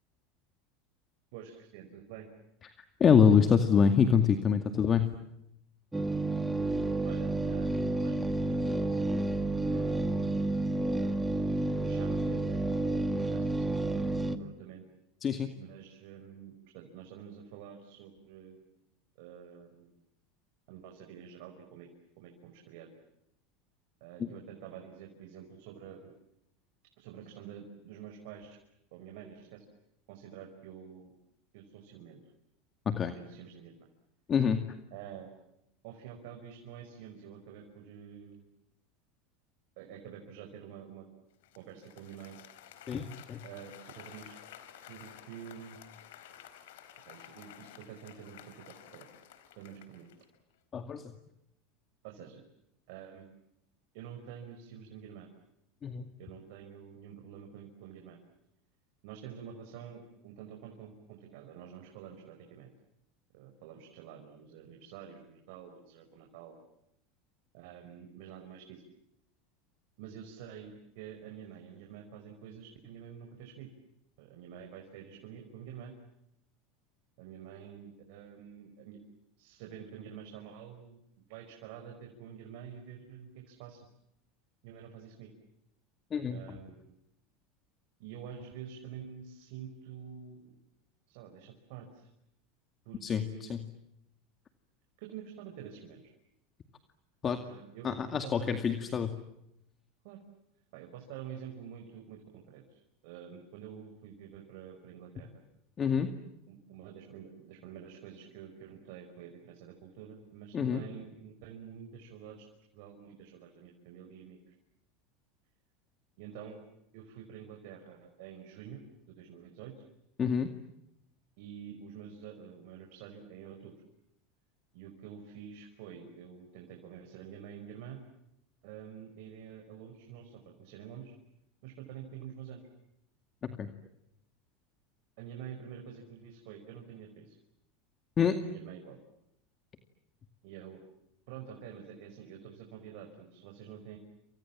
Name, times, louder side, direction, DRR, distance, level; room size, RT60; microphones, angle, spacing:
voice 1, 1.3-2.3 5.9-6.7 7.0-8.4 8.6-8.9 9.5-10.3 10.8-11.1 11.8-14.8 15.6-18.6 19.2-19.9 20.7-21.9 22.2-22.9 24.0-26.1 27.0-28.6 28.9-29.6 30.1-31.1 31.5-32.2 33.1-33.9 34.9-35.3 35.8-38.4 39.8-41.1 41.6-42.4 43.4-44.4 44.9-45.8 47.1-48.6 48.9-49.1 49.6-50.1 52.0-52.4 52.9-53.2 53.9-55.3 56.2-58.2 59.0-62.7 63.3-66.6 67.5-68.8 70.0-73.7 74.2-75.9 77.2-79.0 79.4-81.0 81.3-83.8 84.6-85.3 86.3-86.9 88.0-90.5 91.1-92.1 92.9-93.6 95.0-96.0 97.4-98.6 100.0-100.2 100.7-105.3 106.5-112.5 112.7-114.5 116.2-116.6 116.9-118.8 119.1-119.8 121.4-123.8 124.7-128.0 128.6-131.1 131.6-132.7 135.2-137.4 138.4-139.0 140.4-140.8 141.3-144.0, right 8 dB, 70° right, 3 dB, 5.4 m, -48 dB
voice 2, 3.0-5.1 15.2-15.5 24.2-24.3 32.9-33.1 34.3-34.6 42.9-43.4 50.7-51.1 55.8-56.1 86.1-86.6 93.0-93.6 97.2-97.4 97.8-99.1 105.8-106.1 110.5-110.8 120.2-120.5 133.6-133.7 138.2-138.4, left 7 dB, 30° left, 8 dB, 2.2 m, -26 dB
sound 1, 5.9-14.4, right 2 dB, 10° right, 2.1 m, -30 dB
Applause, 41.4-50.4, left 11 dB, 80° left, 4.4 m, -53 dB
29.0 x 27.5 x 7.5 m, 0.82 s
supercardioid pair, 115°, 0 cm